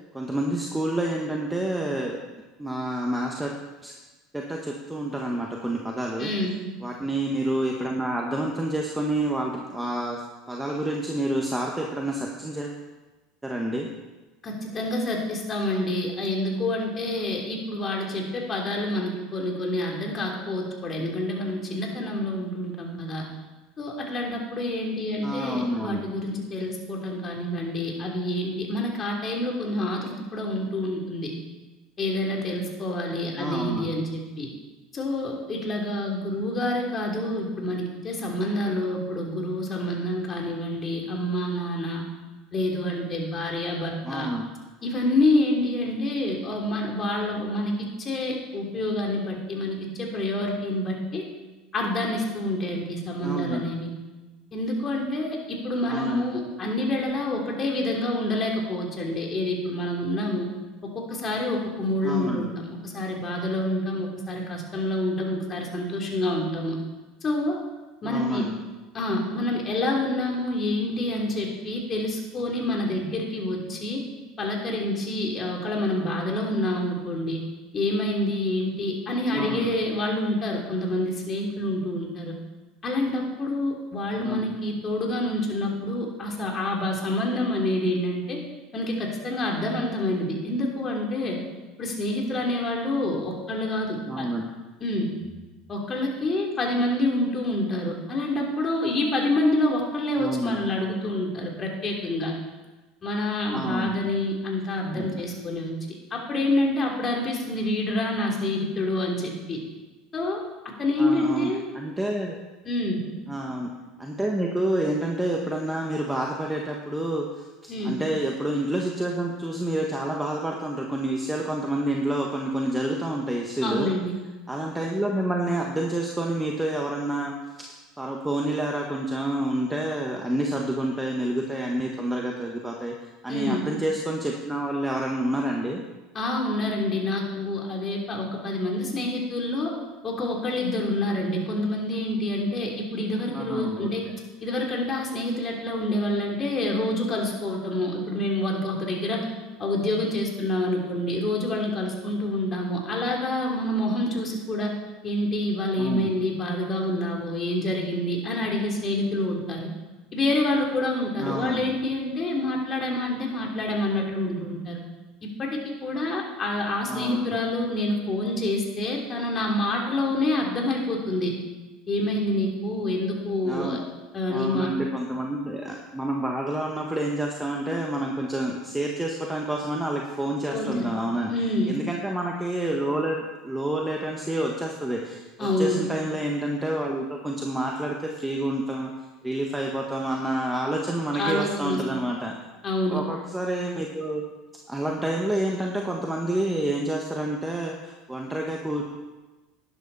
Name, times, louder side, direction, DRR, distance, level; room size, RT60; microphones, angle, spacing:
voice 1, 0.1-2.2 2.6-3.5 3.8-3.9 4.3-6.3 6.8-10.2 10.5-12.8 13.4-13.9 25.2-26.0 33.4-33.9 44.0-44.5 53.2-53.8 55.9-56.2 62.0-62.5 68.0-68.6 79.3-79.7 84.2-84.5 94.1-94.5 100.2-100.7 103.5-104.0 104.9-105.1 111.0-111.5 111.7-112.4 113.3-113.7 114.0-123.9 124.5-132.9 133.2-135.8 143.3-143.9 155.8-156.1 161.2-161.8 166.9-167.4 173.4-173.8 174.3-181.3 181.7-188.9 189.2-192.3 192.9-194.2 194.7-198.8, right 1 dB, 5° right, -1 dB, 1.4 m, -28 dB
voice 2, 6.2-6.6 14.4-23.2 23.8-31.3 32.0-34.5 34.9-42.0 42.5-44.3 44.8-51.2 51.7-53.9 54.5-60.5 60.8-66.7 67.2-67.6 68.0-68.4 68.9-74.0 74.4-77.4 77.7-82.3 82.8-88.4 88.7-91.4 91.8-94.2 94.8-95.1 95.7-102.3 103.0-109.6 110.1-111.6 112.6-113.0 117.7-118.0 123.6-124.2 133.3-133.7 136.1-139.7 140.0-144.1 144.4-149.3 149.6-154.7 155.0-159.7 160.1-164.8 165.2-171.3 171.9-173.8 174.1-174.7 180.5-180.9 181.3-181.8 185.4-185.8 191.1-191.8 192.6-193.0, left 1 dB, 30° left, 0 dB, 3.3 m, -27 dB
12.0 x 10.5 x 4.2 m, 1.2 s
supercardioid pair, 105°, 0 cm